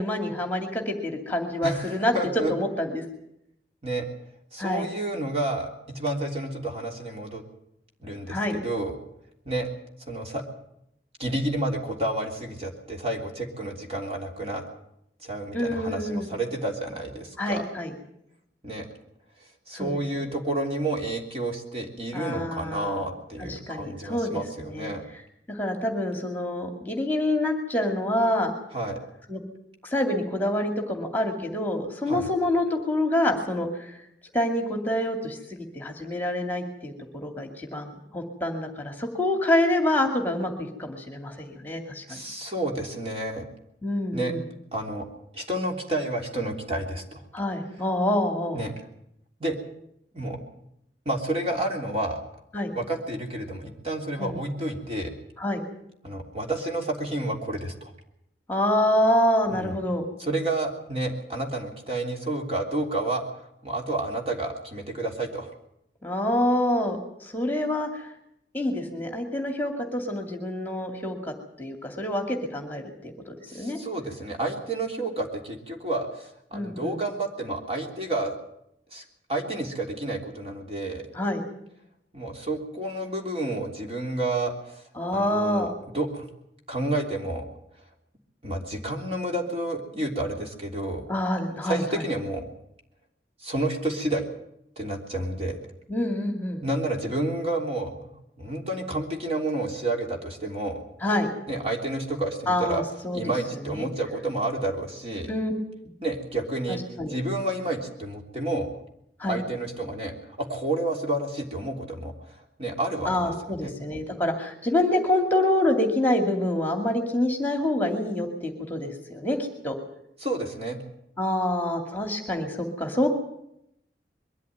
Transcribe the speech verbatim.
沼にはまりかけてる感じはするなってちょっと思ったんです。ね、そうはい。いうのが一番最初のちょっと話に戻るんですけはい。ど、ね、そのさギリギリまでこだわりすぎちゃって、最後チェックの時間がなくなっちゃうみたいなうん話もされてたじゃないですはいか。はい。ね、そうそう。いうところにも影響しているのかなああ、っていう確かに感じはそうでしますすね。よね。だから多分そのギリギリになっちゃうのは、はい。その細部にこだわりとかもあるけど、そもはい。そものところがその期待に応えようとしすぎて始められないっていうところが一番発端だから、そこを変えれば後がうまくいくかもしれませんよね、確かに。そうですね。うんうん。ね、あの、人の期待は人の期待ですと。はい。ああああああ。ね。で、もう、まあ、それがあるのははい。分かっているけれども、一旦それは置いうん。といて、はい。あの、私の作品はこれですと。ああ、なるほうん。ど。それがね、あなたの期待に沿うかどうかは、もうあとはあなたが決めてくださいと。ああ、それはいいですね。相手の評価とその自分の評価というか、それを分けて考えるっていうことですよね。そうですね、相手の評価って結局は、あの、どううんうん。頑張っても相手がし相手にしかできないことなので、はい。もうそこの部分を自分が、あの、ああ、ど考えても、まあ、時間の無駄と言うとあれですけど、ああ、はいはい。最終的にはもう、その人次第ってなっちゃうんで、うんうんうん。なんなら自分がもう、本当に完璧なものを仕上げたとしても、はい。ね、相手の人からしてみたああ、ら、そうでいまいちって思っすよね。ちゃうこともあるだろうし、うん、ね、逆に確かに。自分はいまいちって思っても、はい。相手の人がね、あ、これは素晴らしいって思うことも、ね、あるわけでああ、すよね。そうですよね。だから、自分でコントロールできない部分はあんまり気にしない方がいいよっていうことですよね、きっと。そうですね。ああ、確かにそっか、そ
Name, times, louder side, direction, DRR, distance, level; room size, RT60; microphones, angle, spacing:
voice 1, 0.0-2.1 2.5-3.0 4.6-4.8 8.3-8.6 15.5-16.3 17.4-17.9 19.7-19.9 20.2-20.3 22.1-22.9 23.5-24.9 25.5-28.5 29.3-29.4 29.8-33.9 34.3-42.2 43.8-44.4 47.3-48.6 52.5-52.7 54.2-54.3 55.4-55.6 58.5-60.1 66.0-68.0 68.5-72.8 73.3-73.8 76.5-77.0 81.1-81.4 85.0-85.7 91.1-92.0 95.9-96.6 101.0-101.3 102.5-103.2 103.7-103.9 105.3-105.5 107.0-107.2 109.2-109.4 113.0-119.8 121.2-123.1, left 1 dB, 10° left, 3 dB, 2.5 m, -26 dB
voice 2, 1.6-2.5 3.8-4.1 4.5-7.4 8.0-9.0 9.4-9.7 10.1-10.4 11.2-14.6 15.2-17.7 18.6-18.9 19.7-25.0 28.7-29.0 32.1-32.3 42.1-43.4 44.1-44.3 44.7-45.1 45.3-47.2 48.5-48.7 49.4-49.6 50.1-50.4 51.0-52.2 52.7-55.1 56.0-57.9 59.5-59.8 60.2-63.2 63.6-65.5 73.5-78.3 78.9-79.0 79.3-81.0 82.1-84.8 85.1-85.7 85.9-86.3 86.7-87.4 88.4-91.1 91.6-92.4 93.4-94.2 94.8-95.6 96.6-98.1 98.4-100.8 101.5-102.8 103.1-105.3 106.0-106.8 107.1-108.7 109.3-112.1 112.6-113.1 113.6-113.7 120.2-120.8, right 2 dB, 35° right, 1 dB, 3.4 m, -30 dB
22.5 x 13.5 x 9.2 m, 0.77 s
head